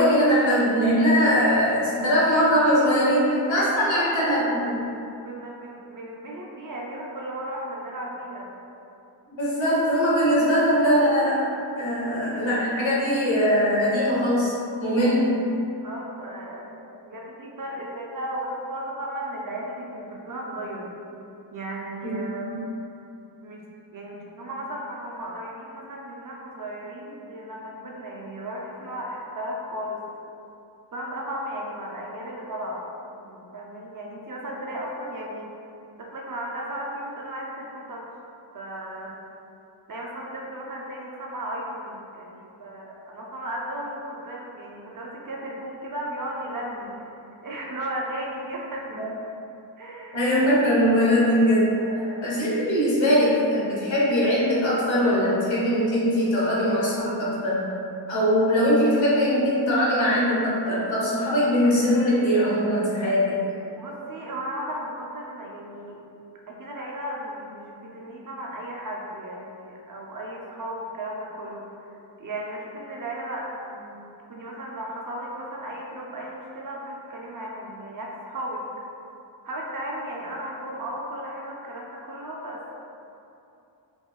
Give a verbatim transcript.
لأ لإنها ستة آلاف مارك صغيّرين، فأسهل جبتها. من من بننبهر بيها كده كل مرّة واحنا بنلعب فيها. بالضبط، هُم بالنسبة لهم لا، لا، لا، لأ، آآ لأ الحاجة دي قديمة خلاص، مُمِلّة. بالضبط، أنا بجد في فرق ساعتها، وغير برضه فاهمة إن اللعيبة دي كان شكلها اتغيّر، يعني مش يعني مش اللي هُم مثلًا كانوا هُم قريبين مثلًا مننا واحنا صغيّرين غير لمّا كبرنا، يعني الواحد بيحس إن هو اختلف خالص، خصوصًا بقى فاهمة يعني مع الأجيال اللي طالعة، يعني فاهماني؟ يعني أنتِ مثلًا تلاقي أصلًا يعني طفلة كان عندها سبع سنين بتقول أنا عايزة تليفون touch، ف تلاقي مثلًا طفل مثلًا تاني مثلًا معاه أيفون، يعني فأنا أصلًا على قدّهم كنت يعني كنت أمسك كده تليفون كده بيقعد يغني اللي هو أغاني كده. أيوه فاكرة الموبايلات دي بجد. بس أنتِ بالنسبة لِك بتحبي عيلتِك أكتر والّا بتحبي إنِّك أنتِ تقعدي مع صحابِك أكتر؟ أو لو أنتِ بتحبي إنِّك أنتِ تقعدي مع عيلتِك أكتر، طَب صحابِك بيمثّلوا لِك إيه عمومًا في حياتِك؟ بُصّي، هو أنا عامةً بافضّل يعني أكيد العيلة م مش بتغنينا عن أي حد يعني أو أي صحاب والكلام ده كلّه، يعني باشوف إن العيلة لأ، م تكوني مثلًا لو حصل لِك مثلًا أي drop أي مشكلة تروحي تتكلمي معاهم، يعني عكس صحابِك. صحابِك تمام يعني أنا باحبهم آه وكل حاجة والكلام ده كلّه، بس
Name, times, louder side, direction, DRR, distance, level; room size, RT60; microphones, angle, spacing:
voice 1, 0.0-4.8 9.4-11.4 11.8-14.5 14.8-15.5 22.0-22.2 22.5-22.6 50.1-51.8 52.2-57.7 58.1-63.4, equal, 75° left, -8 dB, 1.1 m, -21 dB
voice 2, 2.9-4.5 5.2-8.5 12.0-12.1 15.8-16.7 17.0-20.9 21.5-22.5 23.4-23.6 23.9-30.0 30.9-32.8 33.2-35.5 36.0-38.0 38.5-39.2 39.9-46.9 47.4-49.0 49.8-50.3 51.8-52.5 63.8-66.0 66.5-71.7 72.2-78.6 79.4-82.7, right 1 dB, 45° right, -3 dB, 0.5 m, -35 dB
3.7 x 2.9 x 2.3 m, 2.7 s
wide cardioid pair, 110°, 46 cm